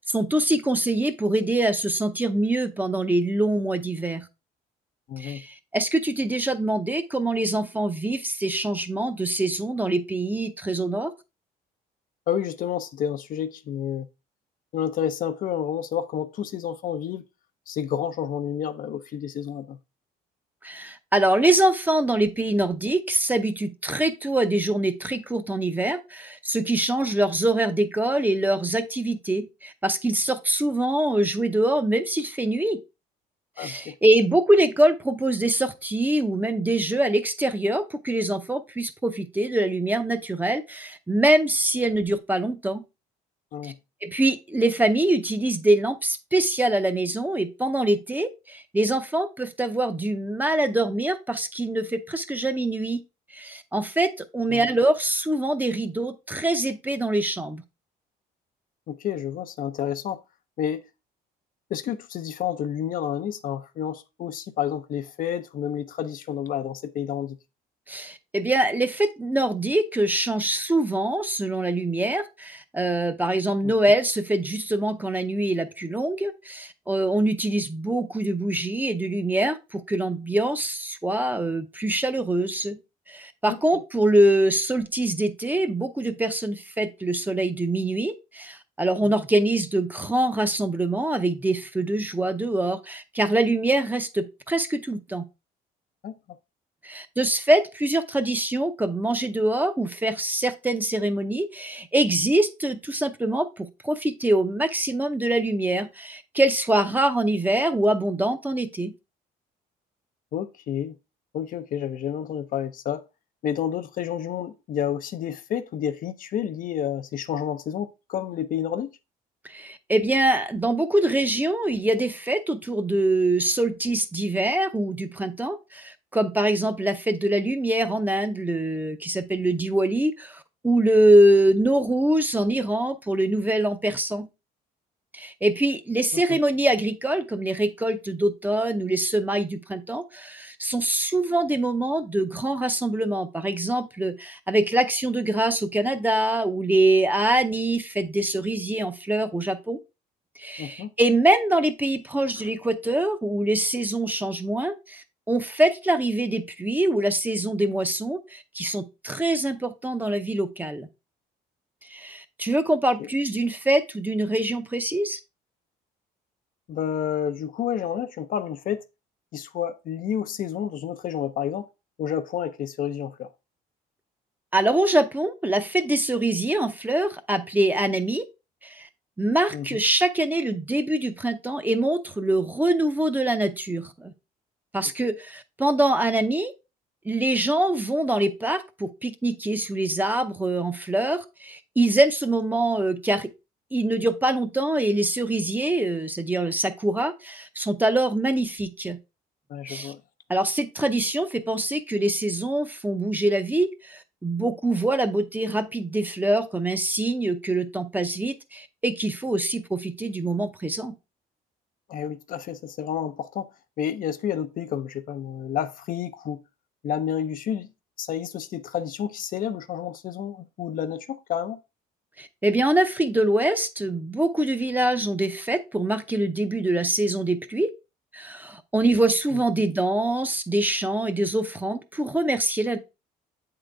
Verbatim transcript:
sont aussi conseillés pour aider à se sentir mieux pendant les longs mois d'hiver. Mmh. Est-ce que tu t'es déjà demandé comment les enfants vivent ces changements de saison dans les pays très au nord? Ah oui, justement, c'était un sujet qui me qui m'intéressait un peu, hein, vraiment savoir comment tous ces enfants vivent ces grands changements de lumière, bah, au fil des saisons là-bas. Alors, les enfants dans les pays nordiques s'habituent très tôt à des journées très courtes en hiver, ce qui change leurs horaires d'école et leurs activités, parce qu'ils sortent souvent euh, jouer dehors, même s'il fait nuit. Ah OK. Et beaucoup d'écoles proposent des sorties ou même des jeux à l'extérieur pour que les enfants puissent profiter de la lumière naturelle, même si elle ne dure pas longtemps. Mmh. Et puis, les familles utilisent des lampes spéciales à la maison et pendant l'été, les enfants peuvent avoir du mal à dormir parce qu'il ne fait presque jamais nuit. En fait, on met Mmh. alors souvent des rideaux très épais dans les chambres. OK, je vois, c'est intéressant. Mais est-ce que toutes ces différences de lumière dans l'année, ça influence aussi, par exemple, les fêtes ou même les traditions dans, bah, dans ces pays nordiques? Eh bien, les fêtes nordiques changent souvent selon la lumière. Heu, par exemple, Mmh. Noël se fête justement quand la nuit est la plus longue. Heu, on utilise beaucoup de bougies et de lumière pour que l'ambiance soit, heu, plus chaleureuse. Par OK. contre, pour le solstice d'été, beaucoup de personnes fêtent le soleil de minuit. Alors, on organise de grands rassemblements avec des feux de joie dehors, car la lumière reste presque tout le temps. D'accord. De ce fait, plusieurs traditions, comme manger dehors ou faire certaines cérémonies, existent tout simplement pour profiter au maximum de la lumière, qu'elle soit rare en hiver ou abondante en été. OK. OK, OK, j'avais jamais entendu parler de ça. Mais dans d'autres régions du monde, il y a aussi des fêtes ou des rituels liés à ces changements de saison, comme les pays nordiques? Eh bien, dans beaucoup de régions, il y a des fêtes autour de solstices d'hiver ou du printemps, comme par exemple la fête de la lumière en Inde, le- qui s'appelle le Diwali, ou le Nowruz en Iran pour le Nouvel An persan. Et puis, les OK. cérémonies agricoles, comme les récoltes d'automne ou les semailles du printemps, sont souvent des moments de grands rassemblements. Par exemple, avec l'Action de grâce au Canada ou les Ahani, fête des cerisiers en fleurs au Japon. Mmh. Et même dans les pays proches de l'équateur, où les saisons changent moins, on fête l'arrivée des pluies ou la saison des moissons, qui sont très importants dans la vie locale. Tu veux qu'on parle OK. plus d'une fête ou d'une région précise? Bah, du coup, ouais, j'aimerais bien que tu me parles d'une fête qui soit liée aux saisons dans une autre région. Bah, par exemple, au Japon avec les cerisiers en fleurs. Alors au Japon, la fête des cerisiers en fleurs, appelée Hanami, marque Mmh. chaque année le début du printemps et montre le renouveau de la nature. Parce OK. que pendant Hanami, les gens vont dans les parcs pour pique-niquer sous les arbres euh, en fleurs. Ils aiment ce moment euh, car il ne dure pas longtemps et les cerisiers, euh, c'est-à-dire le sakura, sont alors magnifiques. Ouais, je vois. Alors cette tradition fait penser que les saisons font bouger la vie. Beaucoup voient la beauté rapide des fleurs comme un signe que le temps passe vite et qu'il faut aussi profiter du moment présent. Eh oui, tout à fait, ça, c'est vraiment important. Mais est-ce qu'il y a d'autres pays comme, je sais pas moi, l'Afrique ou l'Amérique du Sud, ça existe aussi des traditions qui célèbrent le changement de saison ou de la nature, carrément? Eh bien, en Afrique de l'Ouest, beaucoup de villages ont des fêtes pour marquer le début de la saison des pluies. On y voit souvent Mmh. des danses, des chants et des offrandes pour remercier la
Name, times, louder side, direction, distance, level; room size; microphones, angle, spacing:
voice 1, 0.1-4.3 5.2-11.1 20.6-32.8 33.6-42.8 43.6-43.7 44.0-53.0 53.3-57.6 67.9-82.8 83.1-95.2 96.8-108.9 119.5-134.3 135.1-149.8 150.4-160.9 161.9-165.2 174.5-178.2 178.6-178.9 179.2-184.1 184.7-186.5 187.0-193.3 193.7-199.0 199.7-199.9 200.3-211.0 222.2-227.7 228.1-232.8, right 1 dB, 10° right, 0.6 m, -24 dB
voice 2, 5.1-5.4 12.3-14.1 14.7-17.2 17.7-19.8 33.6-34.0 43.5-43.8 54.5-54.6 58.9-60.2 60.6-60.8 61.7-67.4 73.6-73.7 83.5-83.8 89.0-89.1 96.0-96.2 110.3-111.0 111.3-113.0 113.4-118.9 136.1-136.4 150.6-150.9 163.0-163.1 166.7-168.8 169.3-171.7 172.0-173.3 179.5-179.8 199.5-200.0 211.9-213.5 213.8-216.4 216.8-217.7 218.0-221.6 229.6-229.7, left 9 dB, 55° left, 0.5 m, -30 dB
7.9 x 3.8 x 3.2 m
cardioid pair, 110°, 17 cm